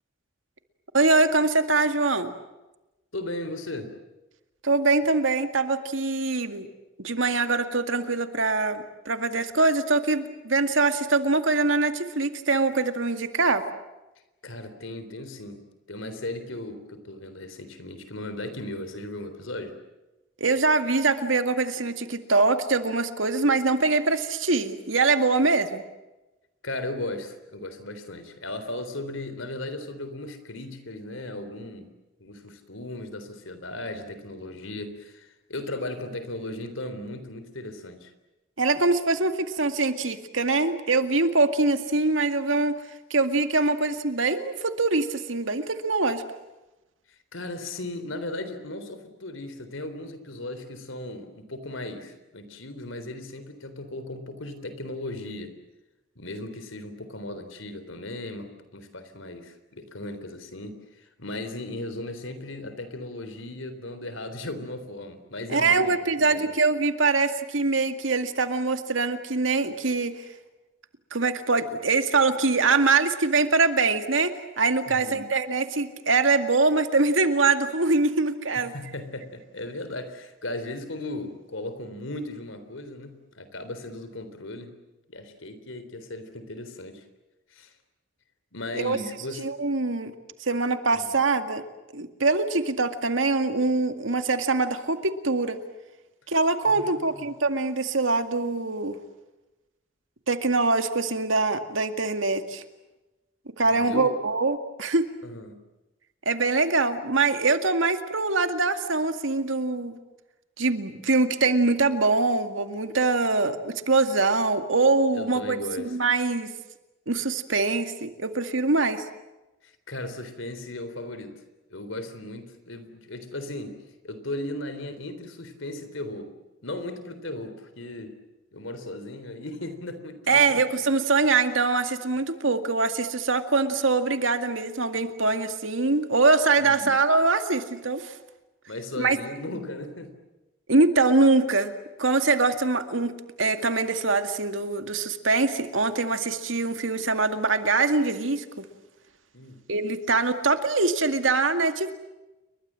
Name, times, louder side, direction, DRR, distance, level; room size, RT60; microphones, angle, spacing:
voice 1, 0.9-2.3 4.6-6.7 7.0-13.6 20.4-25.8 38.6-42.7 43.1-46.2 65.5-70.1 71.1-78.7 88.7-89.0 89.4-90.1 90.4-91.6 91.9-95.6 96.3-99.0 100.3-102.6 103.6-105.1 106.3-110.0 110.6-116.5 117.1-119.0 130.3-138.1 139.0-139.2 140.7-141.7 142.0-143.1 143.4-148.6 149.7-151.9, right 3 dB, 90° right, 8 dB, 2.1 m, -23 dB
voice 2, 3.1-3.9 14.4-15.6 15.9-19.7 26.6-31.9 32.2-38.1 47.1-55.5 56.2-66.5 74.9-75.2 78.6-84.7 85.1-87.0 87.5-87.7 88.5-89.4 90.9-91.1 96.7-97.3 103.7-104.1 105.2-105.6 115.1-116.0 119.6-121.3 121.7-123.8 124.0-126.3 126.6-128.1 128.5-130.6 136.6-136.9 138.7-140.1 149.3-149.6, left 2 dB, 90° left, 10 dB, 3.8 m, -36 dB
29.5 x 23.0 x 7.6 m, 1.0 s
head